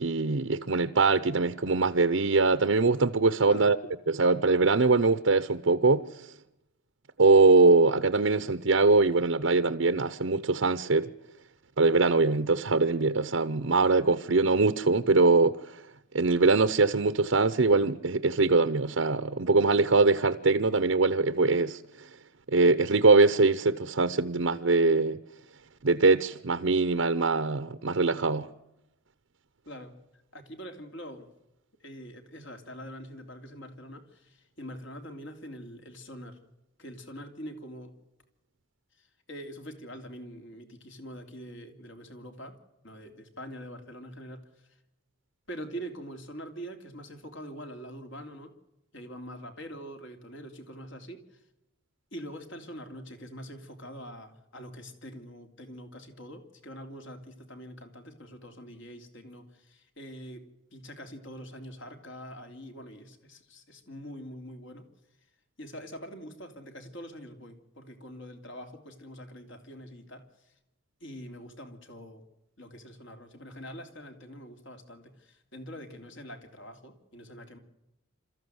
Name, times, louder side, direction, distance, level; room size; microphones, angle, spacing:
voice 1, 0.0-3.8 4.1-6.3 7.2-11.1 11.8-15.8 16.1-22.1 22.5-25.2 25.8-28.5, right 3 dB, 65° right, 0.8 m, -23 dB
voice 2, 3.4-3.7 29.6-30.0 30.3-31.3 31.8-36.4 36.8-37.9 39.0-42.6 42.8-44.8 45.5-48.5 48.9-51.4 52.1-64.9 65.6-70.5 71.0-72.2 72.6-77.6, equal, 55° left, 3.0 m, -44 dB
27.0 x 14.5 x 7.8 m
head